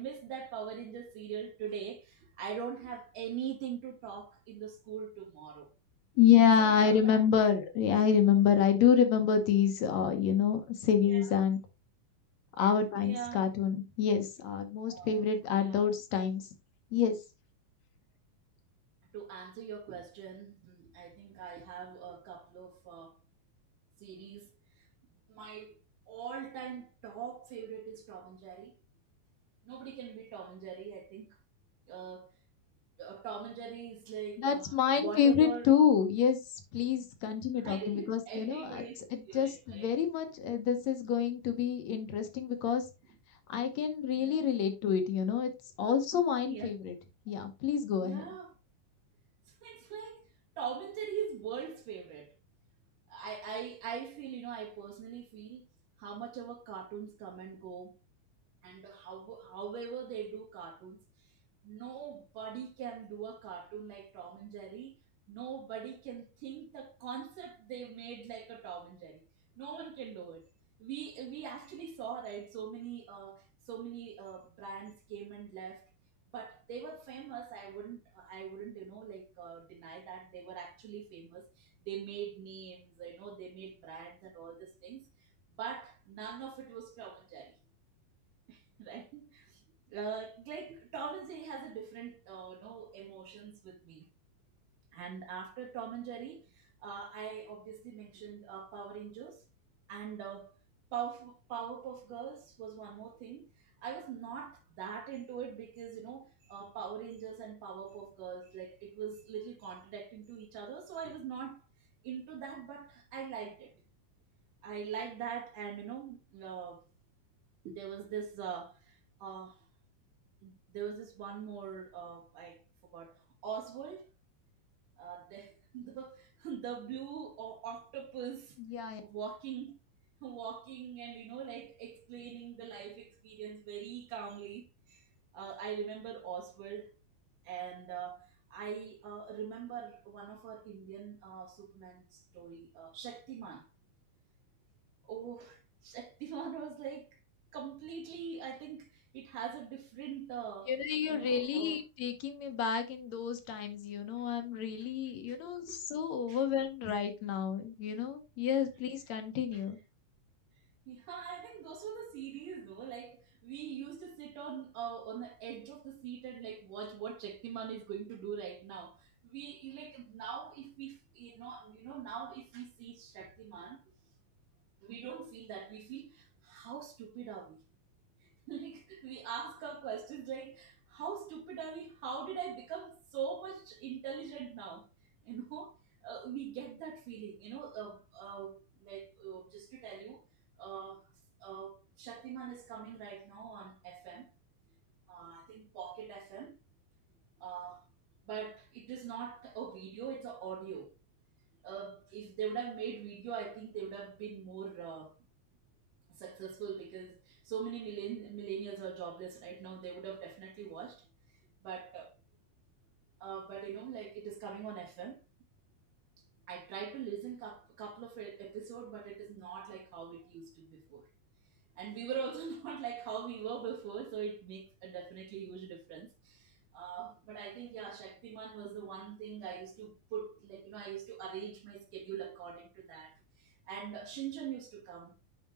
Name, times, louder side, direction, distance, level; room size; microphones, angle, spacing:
voice 1, 0.0-5.7 6.6-7.2 11.1-11.3 13.0-13.4 14.9-15.2 15.5-15.9 19.1-23.2 24.0-24.5 24.8-24.9 25.3-25.8 26.1-28.7 29.6-31.4 31.9-32.3 33.0-35.7 37.6-40.0 44.1-44.4 46.1-46.7 48.0-48.5 49.5-50.3 50.6-52.3 53.1-55.6 56.0-57.9 58.6-61.3 61.6-65.0 65.3-69.3 69.6-70.4 70.8-75.9 76.3-85.3 85.6-87.6 88.5-89.6 89.9-94.1 94.9-99.4 99.9-100.6 100.9-103.5 103.8-111.7 112.0-113.7 114.6-116.8 117.6-119.6 120.4-122.6 122.9-124.1 125.0-128.6 129.0-129.8 130.2-135.1 135.3-137.0 137.4-143.7 145.0-147.1 147.5-150.7 151.1-151.8 155.3-155.4 155.7-155.8 156.3-156.4 159.5-159.6 160.9-173.8 174.8-177.6 178.2-184.9 185.2-190.2 190.6-191.1 191.4-194.3 195.1-196.6 197.4-197.9 198.3-200.9 201.6-205.1 206.1-211.4 211.6-212.1 213.2-215.2 216.5-221.1 221.8-235.1, right 8 dB, 70° right, 2.9 m, -43 dB
voice 2, 6.2-11.6 12.6-16.4 16.9-17.2 34.4-36.4 36.7-38.8 39.1-42.8 43.5-45.5 45.8-47.0 47.3-48.2 128.6-129.0 150.7-159.8, left 8 dB, 65° left, 2.1 m, -28 dB
9.2 x 5.1 x 3.0 m
omnidirectional pair, 3.9 m